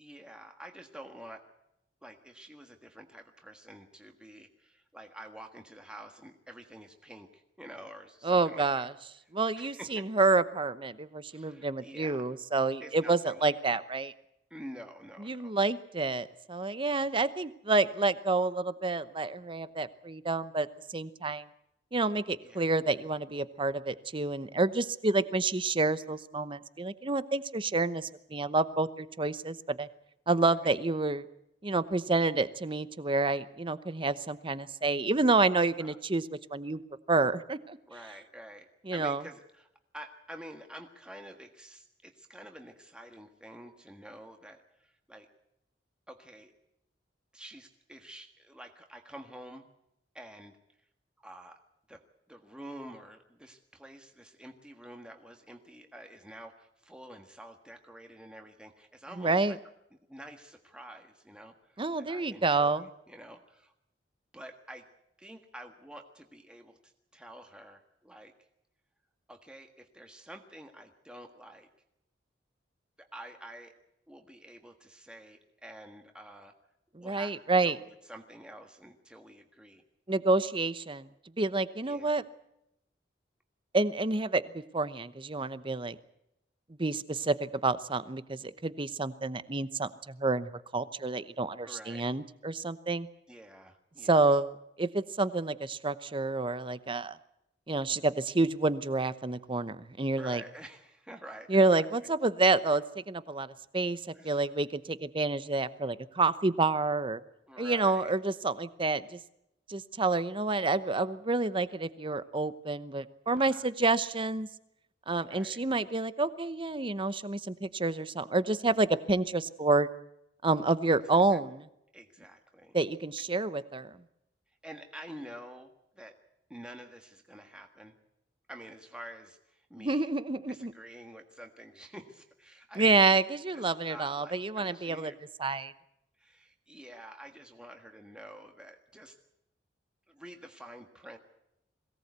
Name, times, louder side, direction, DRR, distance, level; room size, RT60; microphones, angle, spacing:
voice 1, 0.0-1.5 2.0-8.9 9.2-10.1 11.3-12.3 12.8-13.8 14.5-15.5 22.4-22.8 30.4-30.7 35.8-36.0 37.9-45.3 46.1-46.5 47.3-49.7 50.1-50.6 51.2-51.6 51.9-52.0 52.3-59.6 60.1-63.7 64.3-64.9 65.2-68.3 69.3-71.7 73.0-73.7 74.1-76.5 77.0-79.8 81.8-82.2 91.6-92.1 93.3-94.3 100.2-101.9 104.1-104.5 107.5-108.1 113.3-113.7 115.2-115.6 121.1-121.4 121.9-122.8 124.6-126.2 126.5-127.9 128.5-130.1 130.5-133.2 133.5-135.2 136.2-139.1 140.1-141.2, right 1 dB, 5° right, 4 dB, 1.6 m, -49 dB
voice 2, 8.2-8.9 9.3-14.1 15.3-21.4 21.9-29.9 30.3-31.2 31.6-36.2 36.5-36.8 37.1-37.8 38.9-39.2 59.2-59.6 61.8-62.8 77.0-77.8 80.1-81.1 81.4-82.2 83.7-86.0 86.8-93.1 94.1-97.2 97.7-100.4 101.5-104.0 104.2-107.2 107.6-109.2 109.7-114.5 115.1-119.9 120.4-121.6 122.7-123.9 129.8-130.7 132.8-135.1 135.4-135.7, right 3 dB, 30° right, 14 dB, 0.9 m, -29 dB
22.0 x 17.5 x 8.2 m, 0.81 s
head